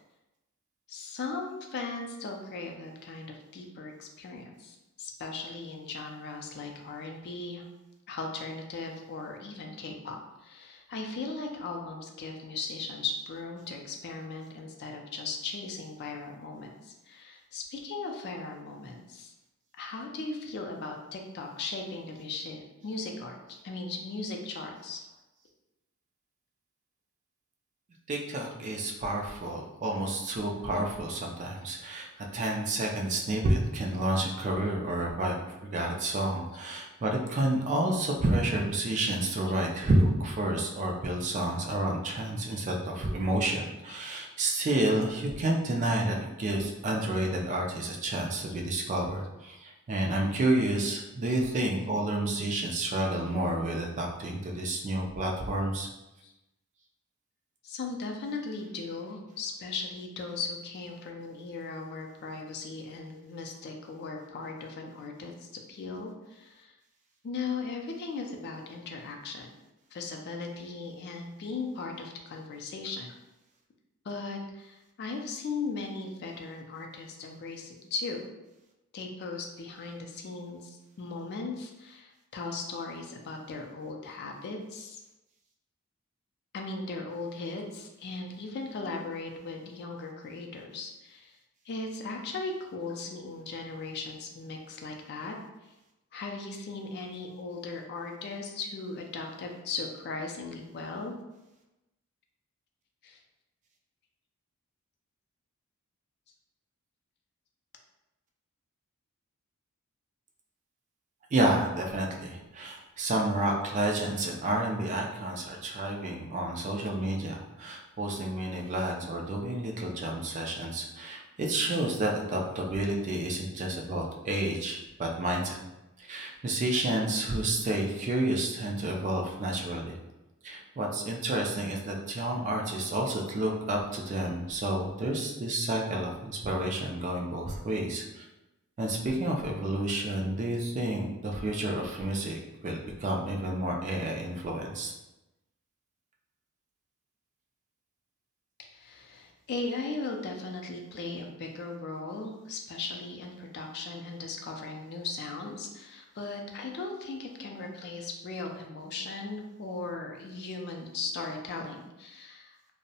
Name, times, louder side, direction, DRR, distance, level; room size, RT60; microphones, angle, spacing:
voice 1, 0.9-7.6 8.1-19.3 19.8-25.0 43.9-44.0 51.2-51.4 56.2-56.3 57.6-66.7 67.2-69.5 69.9-73.1 74.0-78.2 78.9-85.0 86.5-91.4 91.7-95.3 96.1-101.1 103.0-103.2 148.6-162.7, left 3 dB, 45° left, 2 dB, 0.3 m, -38 dB
voice 2, 28.1-35.4 35.6-55.9 111.3-125.6 126.0-130.0 130.4-138.2 138.8-144.9, right 1 dB, 35° right, 0 dB, 0.3 m, -30 dB
2.6 x 2.0 x 2.7 m, 0.97 s
head